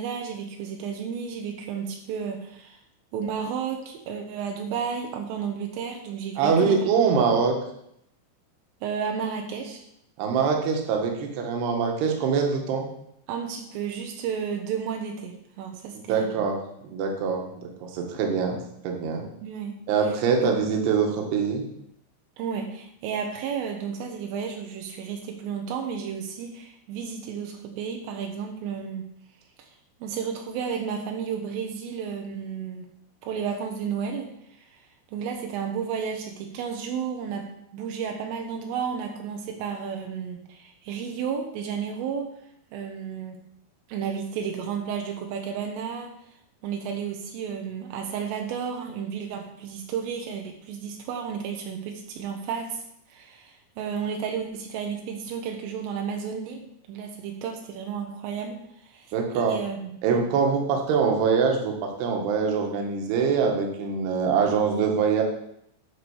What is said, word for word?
J'ai vécu aux États-Unis, j'ai vécu un petit peu euh, au Maroc, euh, à Dubaï, un peu en Angleterre. Donc j'ai Ah vécu oui, où au Maroc? euh, à Marrakech, À Marrakech, t'as vécu carrément à Marrakech, combien de temps? un petit peu, juste euh, deux mois d'été. Alors ça, c'était rigolo. D'accord, d'accord, d'accord, c'est très bien, c'est très bien. Ouais. Et après, t'as Et, visité d'autres pays? ouais. Et après, euh, donc ça, c'est les voyages où je suis restée plus longtemps, mais j'ai aussi visité d'autres pays. Par exemple, euh, on s'est retrouvés avec ma famille au Brésil euh, pour les vacances de Noël. Donc là, c'était un beau voyage, c'était quinze jours, on a bougé à pas mal d'endroits. On a commencé par euh, Rio de Janeiro, euh, on a visité les grandes plages de Copacabana, on est allé aussi euh, à Salvador, une ville un peu plus historique, avec plus d'histoire. On est allé sur une petite île en face. Euh, on est allé aussi faire une expédition quelques jours dans l'Amazonie. Donc là, c'était top, c'était vraiment incroyable. Et euh, D'accord. Et vous- quand vous partez en voyage, vous partez en voyage organisé avec une euh, agence de voyage.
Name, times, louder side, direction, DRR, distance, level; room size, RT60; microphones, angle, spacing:
voice 1, 0.0-2.8 3.1-6.9 8.8-9.8 13.3-16.3 19.4-19.8 20.4-20.6 22.4-29.0 30.0-32.9 33.2-34.3 35.1-37.5 37.7-42.3 42.7-43.4 43.9-46.2 46.6-52.8 53.1-58.6 58.9-59.1 59.3-60.3, right 7 dB, 80° right, 3 dB, 3.5 m, -32 dB
voice 2, 6.4-7.6 10.2-12.9 16.1-16.6 16.8-18.6 18.8-19.2 19.9-21.6 59.1-59.6 60.0-65.2, right 5 dB, 65° right, 1 dB, 3.3 m, -24 dB
10.0 x 5.8 x 7.2 m, 0.75 s
omnidirectional pair, 5.8 m